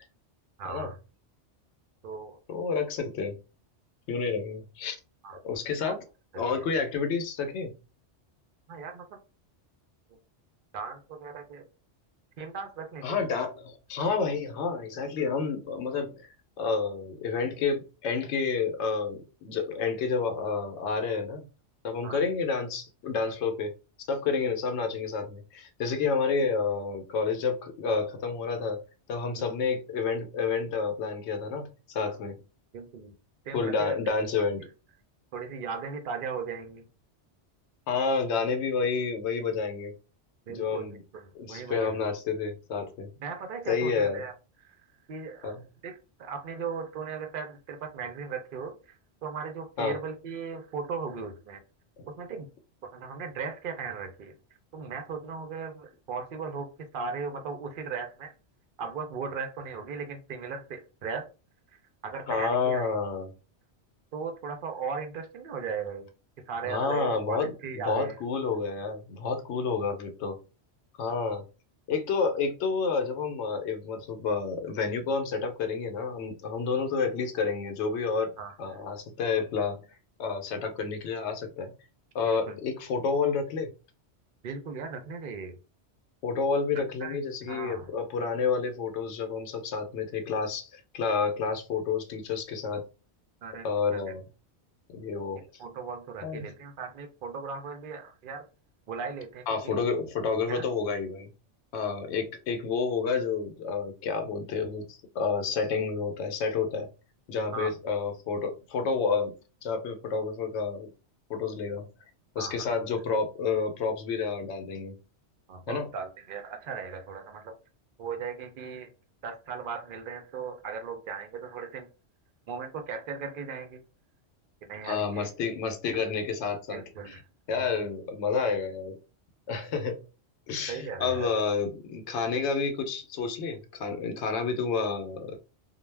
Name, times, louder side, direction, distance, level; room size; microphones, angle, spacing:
voice 1, 0.6-1.0 2.0-2.4 5.2-5.4 5.8-6.0 6.3-6.8 8.7-9.1 10.7-11.6 12.4-13.2 22.0-22.2 29.4-29.5 32.7-33.1 33.4-33.9 34.6-34.7 35.3-36.9 40.5-42.0 43.2-44.3 44.7-44.8 45.1-45.5 45.8-49.0 49.2-51.6 52.2-52.5 52.9-54.3 54.7-58.3 58.8-61.3 62.0-62.9 64.1-66.1 66.5-68.2 78.4-78.5 82.2-82.6 84.4-85.6 87.0-87.2 87.4-87.9 93.4-94.0 95.6-98.5 98.9-99.8 100.5-100.6 107.5-107.7 112.4-112.8 115.5-117.5 118.0-118.9 119.2-121.9 122.5-123.8 124.6-125.3 126.7-127.2 127.5-127.9 130.7-131.3, right 5 dB, 60° right, 0.6 m, -37 dB
voice 2, 2.5-3.4 4.1-5.0 5.4-6.0 6.4-7.7 13.0-16.3 16.6-21.5 21.8-23.7 24.1-28.8 29.1-32.4 33.5-34.6 37.9-40.0 40.5-41.0 41.3-43.1 43.7-44.2 45.4-45.6 49.8-50.0 62.3-63.3 66.6-67.5 67.9-70.4 71.0-71.4 71.9-78.3 78.6-79.9 80.2-81.7 82.1-83.7 86.2-92.9 93.6-94.2 94.9-95.4 96.2-96.5 99.5-101.3 101.7-106.9 107.3-110.9 111.3-111.9 112.4-115.0 115.7-115.9 124.8-127.2 127.5-129.0 129.5-130.0 130.5-135.4, left 5 dB, 75° left, 0.9 m, -29 dB
2.3 x 2.0 x 3.2 m
omnidirectional pair, 1.2 m